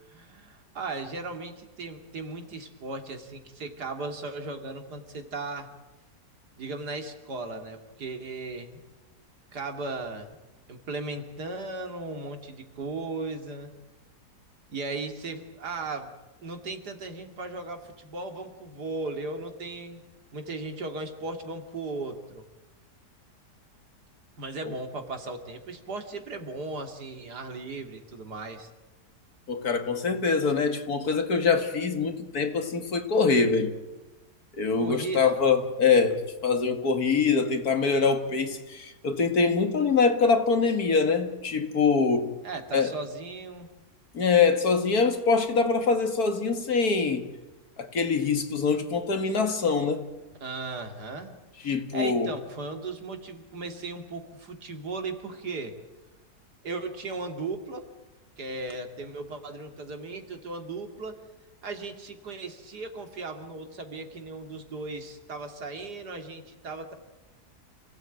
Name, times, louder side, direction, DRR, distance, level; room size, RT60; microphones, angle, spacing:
voice 1, 0.1-5.7 6.6-8.8 9.5-10.4 10.7-13.7 14.7-16.1 16.4-20.0 20.3-22.4 24.4-28.7 34.8-35.4 42.4-43.7 50.4-51.4 51.6-55.8 56.6-57.9 58.4-61.2 61.6-66.9, right 3 dB, 90° right, 6 dB, 2.9 m, -37 dB
voice 2, 29.5-33.8 34.5-42.3 42.7-42.9 44.1-47.2 47.8-50.1 51.6-52.3, left 5 dB, 70° left, 7 dB, 2.5 m, -24 dB
28.0 x 17.5 x 9.1 m, 1.1 s
omnidirectional pair, 1.7 m